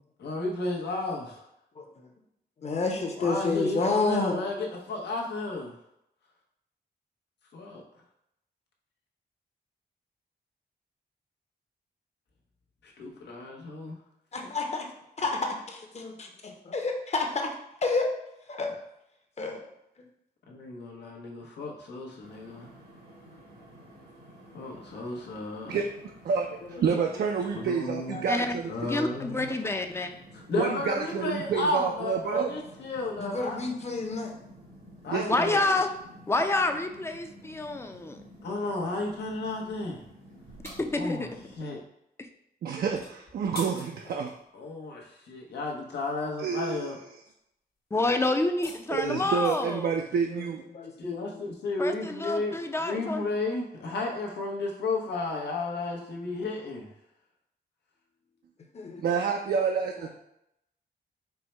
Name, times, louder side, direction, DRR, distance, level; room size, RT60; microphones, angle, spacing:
voice 1, 0.2-1.4 3.2-5.7 7.5-7.8 12.8-14.0 20.5-22.7 24.5-25.8 27.5-28.3 28.7-29.5 30.3-33.6 35.0-35.6 38.4-40.0 41.0-41.3 41.6-41.8 43.7-43.8 44.5-47.0 49.2-49.3 51.0-56.9, left 2 dB, 85° left, 0 dB, 0.9 m, -33 dB
voice 2, 1.8-2.1 2.6-4.4 14.3-14.9 15.2-17.5 17.8-18.1 18.5-18.7 19.4-19.6 26.6-27.1 27.4-27.6 28.1-28.2 29.4-29.5 33.2-34.3 35.1-35.2 42.8-42.9 50.3-51.2 58.7-59.0 60.0-60.1, left 3 dB, 40° left, 2 dB, 0.8 m, -31 dB
sound 1, 22.2-41.6, equal, 90° right, 1.4 m, -52 dB
voice 3, 26.8-28.7 30.6-32.5 35.1-35.2 42.6-44.3 46.4-46.9 48.9-50.6 59.0-60.1, right 6 dB, 65° right, 2 dB, 0.4 m, -28 dB
voice 4, 28.8-30.1 35.3-35.9 36.3-38.2 40.8-41.3 41.6-41.7 47.9-49.9 51.8-53.2, left 2 dB, 15° left, 6 dB, 0.4 m, -28 dB
sound 2, 42.8-44.4 48.3-49.8, left 3 dB, 60° left, 1.0 m, -45 dB
4.5 x 2.2 x 4.3 m, 0.81 s
wide cardioid pair, 105°, 17 cm